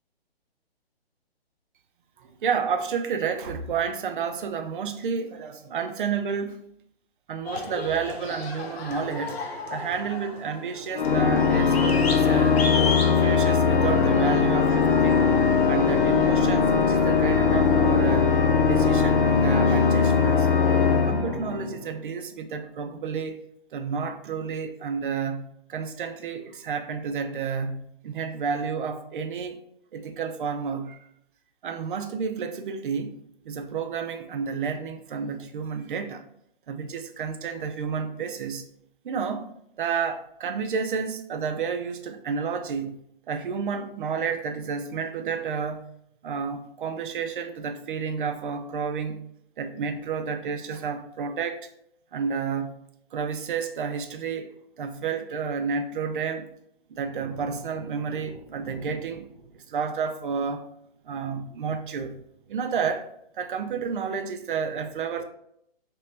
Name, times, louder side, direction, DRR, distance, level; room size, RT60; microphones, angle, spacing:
voice 1, 2.2-6.7 7.3-9.4 9.7-12.6 13.0-15.2 15.7-18.4 18.7-20.5 20.9-23.4 23.7-29.6 29.9-31.1 31.6-33.2 33.5-36.2 36.7-38.7 39.0-39.5 39.8-43.0 43.3-45.9 46.2-49.2 49.6-51.6 52.1-52.7 53.1-56.5 56.9-60.6 61.1-63.1 63.4-65.2, right 6 dB, 55° right, 8 dB, 0.5 m, -30 dB
sound 1, 7.4-16.5, left 3 dB, 90° left, 0.9 m, -35 dB
Organ, 10.9-21.9, left 5 dB, 55° left, 0.6 m, -20 dB
3.0 x 3.0 x 3.2 m, 0.74 s
hypercardioid pair, 165°, 31 cm